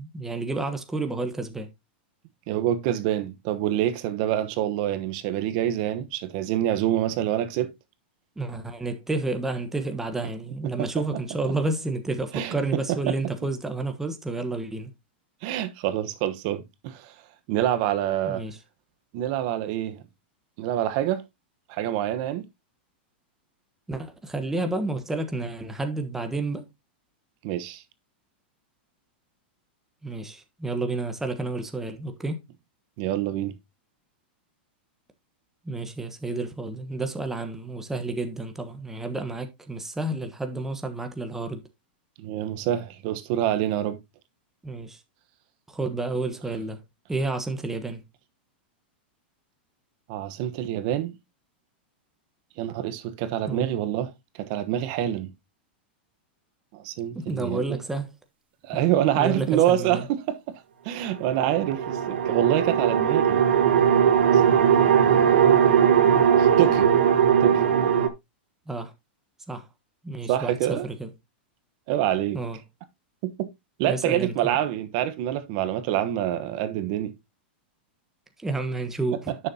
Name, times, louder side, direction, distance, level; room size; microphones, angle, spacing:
voice 1, 0.0-1.7 8.4-14.9 18.3-18.6 23.9-26.7 30.0-32.4 35.6-41.6 44.6-45.0 45.7-46.8 47.1-48.0 53.5-53.7 57.1-58.1 59.2-60.0 68.7-68.9 69.5-69.7 70.0-71.1 72.3-72.6 73.9-74.6 78.4-79.2, right 2 dB, 5° right, 1.2 m, -30 dB
voice 2, 2.5-7.7 10.6-10.7 11.5-11.6 12.3-12.5 13.1-13.2 15.4-17.1 17.5-18.4 19.1-20.0 20.6-21.2 21.7-22.4 27.4-27.8 33.0-33.5 42.2-44.0 50.1-51.2 52.6-54.1 54.4-55.3 56.7-57.8 58.6-60.4 60.8-63.4 64.3-66.9 67.4-67.6 70.3-70.9 71.9-72.4 73.2-73.5 73.8-77.1 79.3-79.4, right 12 dB, 50° right, 1.1 m, -26 dB
sound 1, 61.2-68.1, right 8 dB, 85° right, 1.4 m, -19 dB
10.5 x 6.6 x 2.8 m
supercardioid pair, 140°, 6 cm